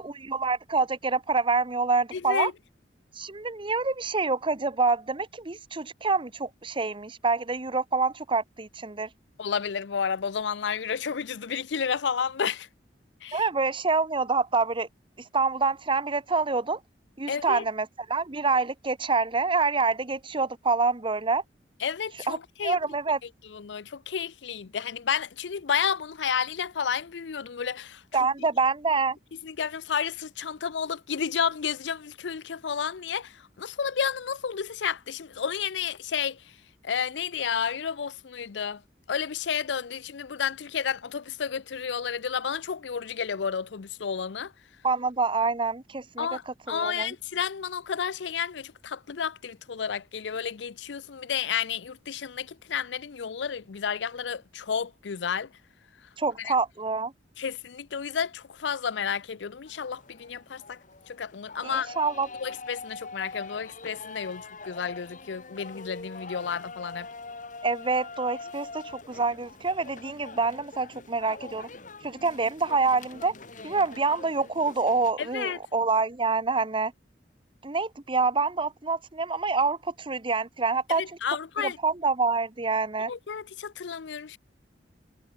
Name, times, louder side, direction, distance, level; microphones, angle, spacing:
voice 1, 0.0-2.5 3.2-9.1 13.3-14.9 15.3-16.8 17.2-21.4 22.3-22.4 22.6-23.2 28.1-29.2 44.8-47.1 56.2-57.1 61.6-62.3 67.6-71.7 72.0-73.3 73.6-76.9 77.6-81.0 81.6-83.1, right 4 dB, 30° right, 1.0 m, -26 dB
voice 2, 2.1-2.5 9.4-12.7 13.2-13.4 17.3-17.6 21.8-22.8 23.5-28.0 29.4-36.4 36.8-38.8 39.1-44.5 46.2-55.5 56.4-56.5 57.4-60.8 61.1-61.9 62.4-67.1 75.2-75.6 80.9-81.8 83.1-84.4, left 7 dB, 80° left, 0.5 m, -31 dB
sound 1, 59.7-75.1, left 3 dB, 45° left, 4.2 m, -43 dB
head